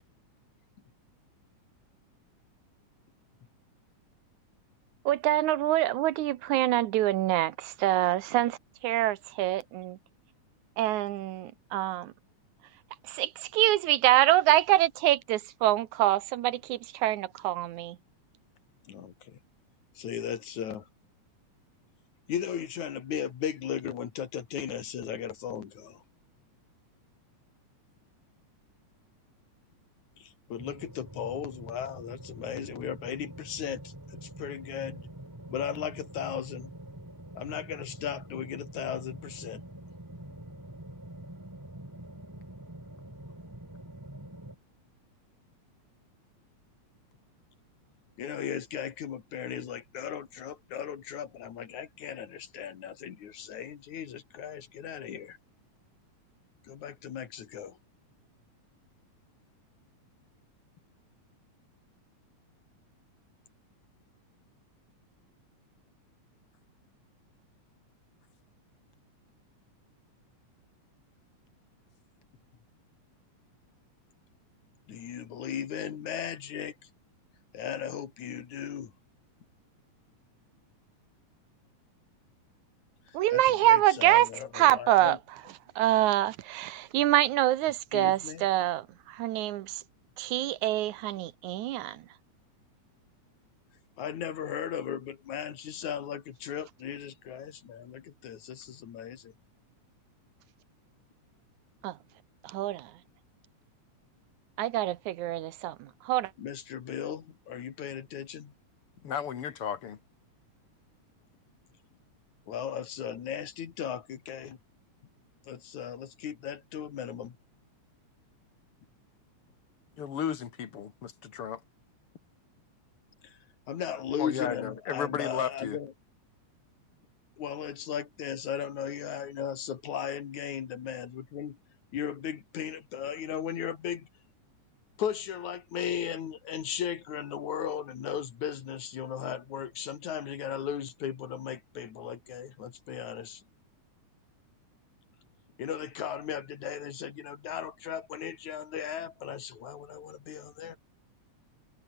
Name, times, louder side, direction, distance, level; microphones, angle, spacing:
voice 1, 5.1-8.6 8.8-10.0 10.8-12.1 13.1-18.0 83.1-85.2 85.8-89.8 90.2-92.0 101.8-102.0 102.4-102.9 104.6-106.3, right 14 dB, 80° right, 2.4 m, -25 dB
voice 2, 18.9-19.4 20.0-20.8 22.3-26.0 30.2-35.1 35.5-36.7 37.3-39.6 48.2-55.4 56.7-57.8 74.9-76.7 77.5-78.9 83.3-85.2 87.9-88.5 94.0-99.3 106.4-108.5 112.5-114.6 115.5-117.4 123.2-123.4 123.7-125.9 127.4-131.6 131.9-134.1 135.0-143.4 145.6-150.8, left 9 dB, 80° left, 3.4 m, -36 dB
sound 1, 30.6-44.6, right 1 dB, 5° right, 2.5 m, -46 dB
voice 3, 109.0-110.0 120.0-121.6 124.2-125.8, left 8 dB, 55° left, 2.3 m, -34 dB
omnidirectional pair, 3.4 m